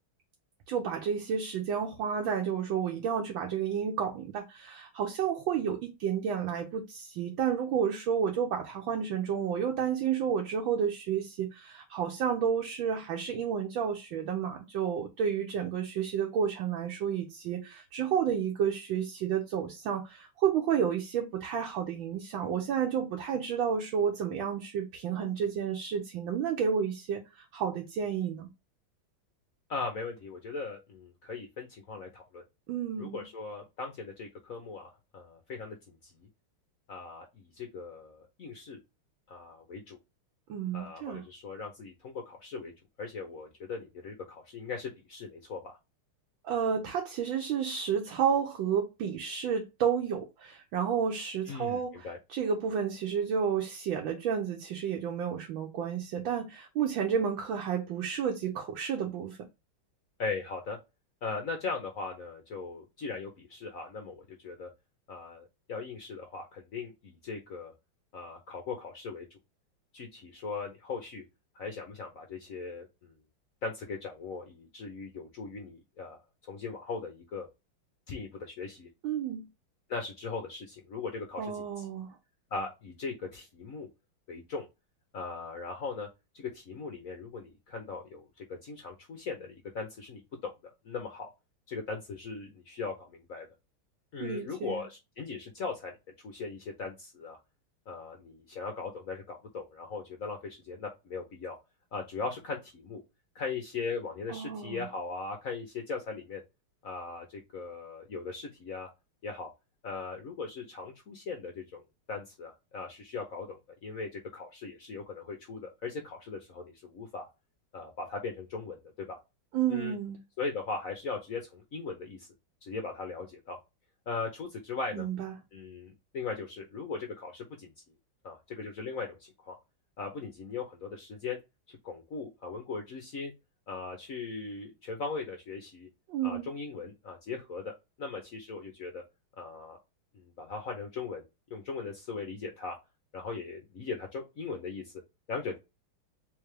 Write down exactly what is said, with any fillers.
就把这些时间花在就是说我一定要去把这个英语搞明白，好像会有一点点来不及。但如果说我就把它换成中文，我又担心说我之后的学习好像都是还是英文教学的嘛，就对于整个学习的过程来说，以及之后的一个学习的走向，会不会有一些不太好的影响？我现在就不太知道说我怎么样去平衡这件事情，能不能给我一些好的建议呢？啊，没问题。我觉得，嗯，可以分情况来讨论。如嗯，果说当前的这个科目啊，呃，非常的紧急，啊、以这个应试啊、为主，嗯，啊、这样，或者是说让自己通过考试为主，而且我觉得你的这个考试应该是笔试，没错吧？呃，它其实是实操和笔试都有，然后实嗯，操明白。这个部分其实就写了卷子，其实也就没有什么关系，但目前这门课还不涉及口试的部分。哎，好的。呃，那这样的话呢，就既然有笔试哈，那么我就觉得，呃，要应试的话，肯定以这个呃考过考试为主。具体说你后续还想不想把这些嗯单词给掌握，以至于有助于你呃从今往后的一个进一步的学习，嗯，那是之后的事情。如果这个考试紧急，哦，啊，以这个题目为重，啊，然后呢，这个题目里面，如果你看到有这个经常出现的一个单词是你不懂的，那么好，这个单词是你需要搞明白的。嗯，如果理解，是仅仅是教材里面出现一些单词啊，呃，你想要搞懂，但是搞不懂，然后觉得浪费时间，那没有必要啊。主要是看题目，看一些往年的试题也哦，好啊，看一些教材里面啊，这个有的试题呀也好，呃，如果是常出现的这种单词啊，啊是需要搞懂的，因为这个考试也是有可能会出的，而且考试的时候你是无法呃把它变成中文的，对吧？嗯，嗯，所以的话还是要直接从英文的意思直接把它了解到。呃，除此之外呢，明白，嗯，另外就是如果这个考试不紧急啊，这个就是另外一种情况啊，不紧急，你有很多的时间去巩固啊温故而知新啊，去全方位的学习啊嗯，中英文啊结合的，那么其实我就觉得啊，嗯，把它换成中文，用中文的思维理解它，然后也理解它中英文的意思，两者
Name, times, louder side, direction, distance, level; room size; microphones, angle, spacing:
voice 1, 0.7-28.5 32.7-33.2 40.5-41.2 46.4-59.4 79.0-79.5 81.4-82.2 94.2-94.8 104.3-104.9 119.5-120.2 124.9-125.3 136.1-136.5, right 7 dB, 70° right, 1.5 m, -31 dB
voice 2, 29.7-32.4 33.0-36.3 36.9-38.8 39.3-40.0 40.7-42.7 43.0-45.8 51.5-52.2 60.2-60.8 61.2-64.7 65.1-67.7 68.1-69.3 69.9-71.2 71.5-73.1 73.6-76.2 76.4-77.5 78.1-78.9 79.9-81.9 82.5-83.9 84.3-84.7 85.1-86.1 86.3-90.5 90.8-91.3 91.7-93.4 94.1-95.9 96.2-97.4 97.9-101.6 101.9-103.0 103.3-106.4 106.8-108.9 109.2-109.5 109.8-111.8 112.1-113.6 113.8-117.3 117.7-119.2 119.7-119.9 120.4-122.3 122.6-123.6 124.1-125.1 125.5-127.7 128.2-129.1 129.4-129.5 130.0-131.4 131.7-133.3 133.7-135.9 136.2-137.7 138.0-139.0 139.4-139.8 140.1-141.2 141.5-142.8 143.1-144.9 145.3-145.6, left 4 dB, 65° left, 0.8 m, -39 dB
3.7 x 3.3 x 3.2 m
omnidirectional pair, 2.4 m